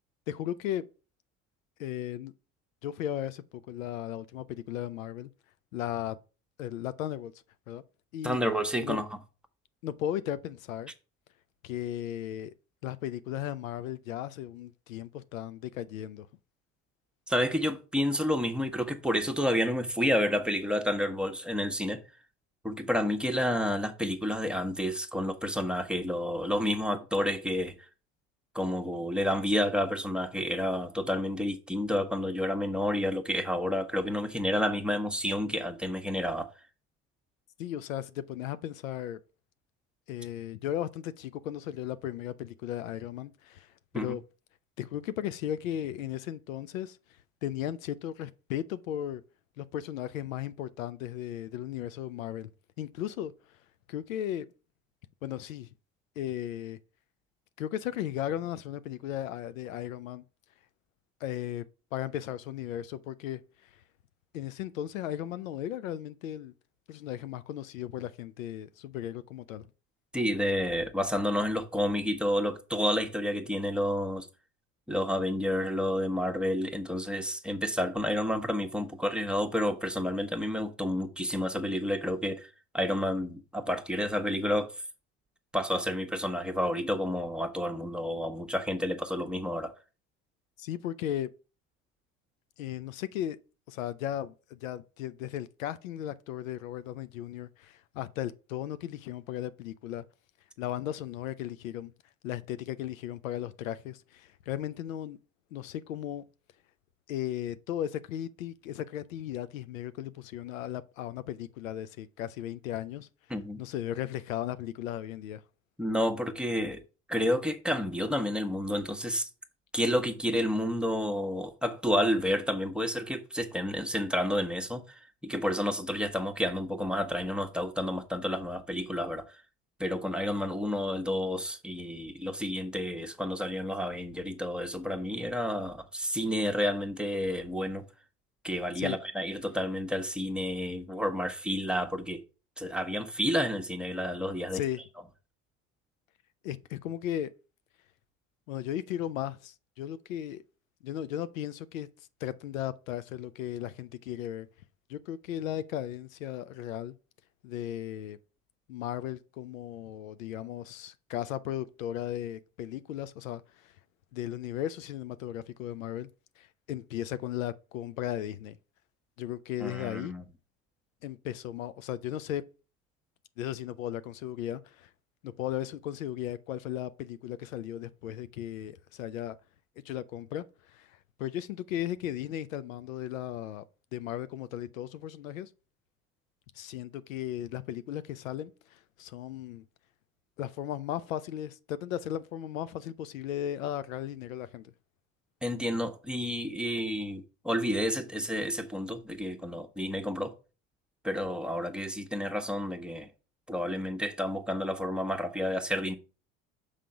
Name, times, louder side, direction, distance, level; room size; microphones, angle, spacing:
voice 1, 0.3-0.9 1.8-2.3 2.8-5.3 5.7-6.2 6.6-7.3 7.7-7.8 8.1-8.4 8.8-9.0 9.8-10.9 11.6-12.5 12.8-16.3 37.6-39.2 40.1-44.2 44.8-47.0 47.4-49.2 49.6-52.5 52.8-53.3 53.9-54.5 55.2-55.7 56.2-56.8 57.6-60.2 61.2-61.6 61.9-63.4 64.3-66.5 66.9-69.6 90.6-91.3 92.6-93.4 93.7-100.0 100.6-101.9 102.2-105.2 105.5-106.2 107.1-113.1 113.6-115.4 138.8-139.0 144.5-144.8 146.4-147.3 148.5-150.4 150.8-151.9 152.2-154.5 154.9-156.9 157.4-158.2 158.7-163.7 164.1-166.1 166.4-168.6 169.2-170.1 171.0-172.4 173.4-174.9 175.2-179.4 179.8-183.6 183.9-185.5 186.6-189.6 190.4-194.7, left 11 dB, 85° left, 0.5 m, -36 dB
voice 2, 8.2-9.2 17.3-22.0 22.6-27.7 28.5-36.5 43.9-44.1 70.1-74.3 74.9-82.5 82.7-84.7 85.5-89.7 113.3-113.6 115.8-116.8 117.1-119.3 119.7-129.4 129.8-137.8 138.4-142.2 142.6-144.6 169.6-170.2 195.4-200.3 201.0-203.1 203.5-206.0, left 1 dB, ahead, 1.1 m, -30 dB
6.4 x 3.7 x 5.7 m
hypercardioid pair, 65°, 39 cm